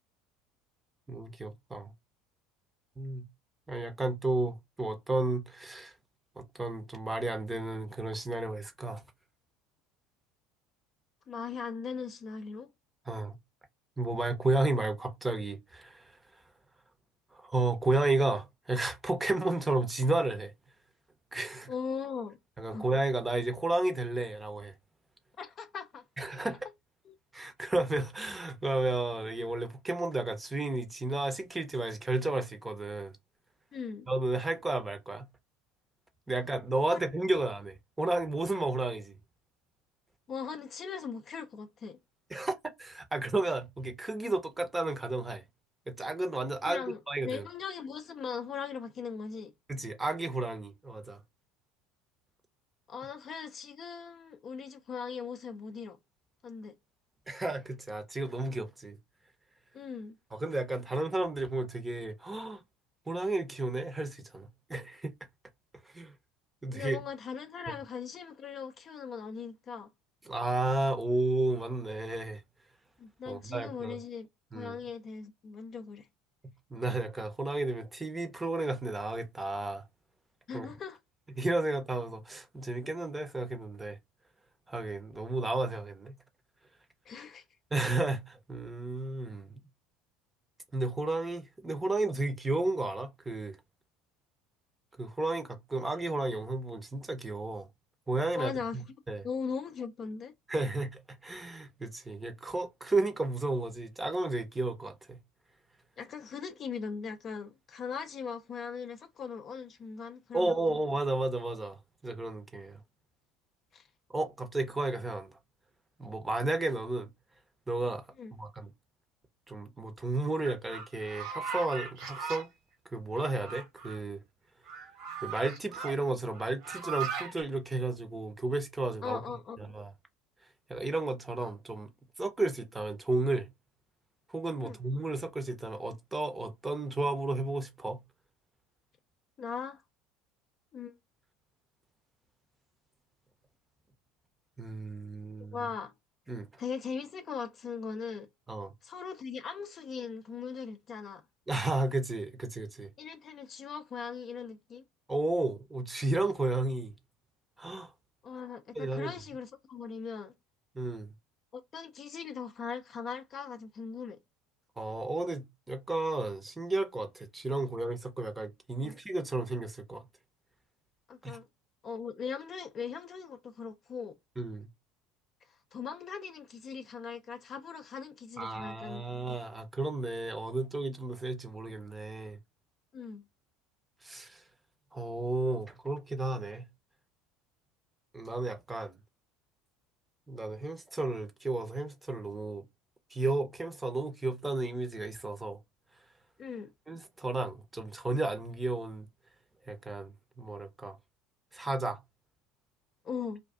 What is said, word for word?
음, 귀엽다. 음. 아, 약간 또, 또 어떤, 어떤 좀 말이 안 되는 그런 시나리오가 있을까? 말이 안 되는 시나리오? 어. 뭐, 말, 고양이 말고 갑자기, 어, 고양이가 약간 포켓몬처럼 진화를 해. 어, 약간 고양이가 나 이제 호랑이 될래 라고 해. 그러면, 그러면 이게 원래 포켓몬도 약간 주인이 진화시킬지 말지 결정할 수 있거든. 응. 너는 할 거야, 말 거야? 근데 약간 너한테 공격은 안 해. 호랑이, 모습만 호랑이지. 와, 근데 집에서 못 키울 것 같아. 아, 그러면, 오케이, 크기도 똑같다는 가정하에. 그러니까 작은, 완전 아기 그냥 호랑이가 되는 거야. 내성적인 모습만 호랑이로 바뀌는 거지. 그치, 아기 호랑이. 어, 맞아. 어, 나 그래도 지금 우리 집 고양이의 모습을 못 잃어. 안 돼. 그치, 아, 지금 너무 귀엽지. 응. 아, 근데 약간 다른 사람들이 보면 되게, "헉, 호랑이를 키우네? 할 수 있잖아. 근데 되게, 뭔가 다른 사람의 관심을 끌려고 키우는 건 아니니까. 아, 오, 맞네. 난 어, 나 지금 우리 약간, 집 음, 고양이에 대해서 만족을 해. 나 약간 호랑이 되면 티비 프로그램 같은 데 나가겠다. 어, 이런 생각도 하면서 재밌겠는데? 생각했는데. 하긴, 너무 나만 생각했네. 음, 근데 호랑이, 근데 호랑이도 되게 귀여운 거 알아? 그, 그 호랑이 가끔 아기 호랑이 영상 보면 진짜 귀여워. 고양이랑 맞아. 네. 너무, 너무 귀엽던데? 그치. 이게 커, 크니까 무서운 거지. 작으면 되게 귀여울 것 같아. 약간 그 느낌이던데? 약간 강아지와 고양이를 섞어놓은 어느 중간 그런 느낌? 어어어, 맞아, 맞아, 맞아. 진짜 그런 느낌이에요. 어, 갑자기 그거 하니까 생각난다. 뭐, 만약에 너는, 너가 응. 뭐 약간 좀, 뭐, 동물을 약간 이렇게 합성하는, 합성? 그 뭐라 해야 돼? 그, 그 말티푸 이런 것처럼 말티즈랑 푸들 이렇게 해가지고 교배시켜가지고 어, 어, 어. 나오잖아. 약간 이런 것처럼 좀 섞을 수 있다면 종을 혹은 뭐 응. 동물을 섞을 수 있다면 어떤 어떤 조합으로 해보고 싶어? 나? 응. 음, 와, 음, 되게 재밌을 것 같은 거는 어, 서로 되게 암숙인 동물들 있잖아. 아, 그치, 그치, 그치. 이를테면 쥐와 고양이 이런 느낌? 오, 오, 쥐랑 고양이. 어, 약간 그런 짱이다. 식으로 섞어버리면 음, 어떤 기질이 더 강할, 강할까가 좀 궁금해. 어, 어, 근데 약간 신기할 것 같아. 쥐랑 고양이 섞으면 약간 기니피그처럼 생겼을 것 같아. 약간 어, 뭐 외형적인, 외형적인 것도 그렇고 음, 도망 다니는 기질이 강할까? 잡으러 가는 기질이 강할까는 궁금해. 아, 아, 그렇네. 어느 쪽이 좀 더 셀지 모르겠네. 응. 오, 그렇긴 하네. 나는 약간, 나는 햄스터를 키워서 햄스터를 너무 귀여, 햄스터가 너무 귀엽다는 이미지가 있어서 응. 햄스터랑 좀 전혀 안 귀여운 약간, 뭐랄까, 사자. 어.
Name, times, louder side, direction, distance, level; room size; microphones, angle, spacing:
voice 1, 1.1-1.9 3.0-3.2 3.7-5.9 6.4-9.0 13.1-13.4 14.0-16.1 17.3-20.5 21.3-21.7 22.6-24.7 26.2-26.6 27.3-33.1 34.1-35.3 36.3-39.2 42.3-45.4 45.9-47.4 49.7-51.2 57.3-59.0 60.3-62.6 63.1-65.1 65.9-66.1 66.6-67.0 70.3-72.4 73.3-74.0 74.5-74.7 76.7-79.8 80.5-80.7 81.4-84.0 84.7-86.1 87.7-89.6 90.7-93.6 95.0-97.7 98.1-98.5 99.1-99.3 100.5-105.2 110.3-112.8 114.1-115.4 116.0-117.1 117.7-118.0 118.3-118.7 119.5-122.5 122.9-124.2 125.2-129.2 129.7-129.9 130.7-131.9 132.2-133.5 134.3-138.0 144.6-145.6 146.3-146.5 148.5-148.7 151.5-152.9 155.1-156.9 157.6-157.9 158.7-159.2 160.7-161.1 164.8-170.0 171.2-171.4 174.4-174.7 178.4-182.4 184.0-184.4 184.9-186.6 188.1-189.0 190.3-192.6 193.1-195.6 196.9-199.1 199.7-201.0 201.5-202.0, right 2 dB, 15° right, 0.6 m, -32 dB
voice 2, 11.3-12.7 21.7-22.4 22.7-22.9 25.4-26.0 27.1-27.2 33.7-34.1 36.8-37.0 40.3-42.0 46.7-49.5 52.9-56.0 56.4-56.8 59.7-60.2 66.7-69.9 73.0-74.3 74.5-76.1 80.5-81.0 87.1-87.4 98.4-98.9 99.2-100.3 106.0-110.5 113.7-113.9 118.2-118.3 129.0-129.8 134.6-134.8 139.4-139.8 140.7-141.0 145.5-145.9 146.6-148.3 148.8-151.2 153.0-154.8 158.2-160.3 161.5-164.2 168.8-169.0 171.1-171.5 171.8-174.1 175.5-179.2 182.9-183.2 196.4-196.7 203.0-203.4, left 6 dB, 40° left, 0.4 m, -40 dB
sound 1, 120.4-122.4 123.1-124.0 124.7-125.9 126.3-127.4, right 7 dB, 60° right, 1.0 m, -38 dB
2.5 x 2.3 x 2.3 m
hypercardioid pair, 70°, 0 cm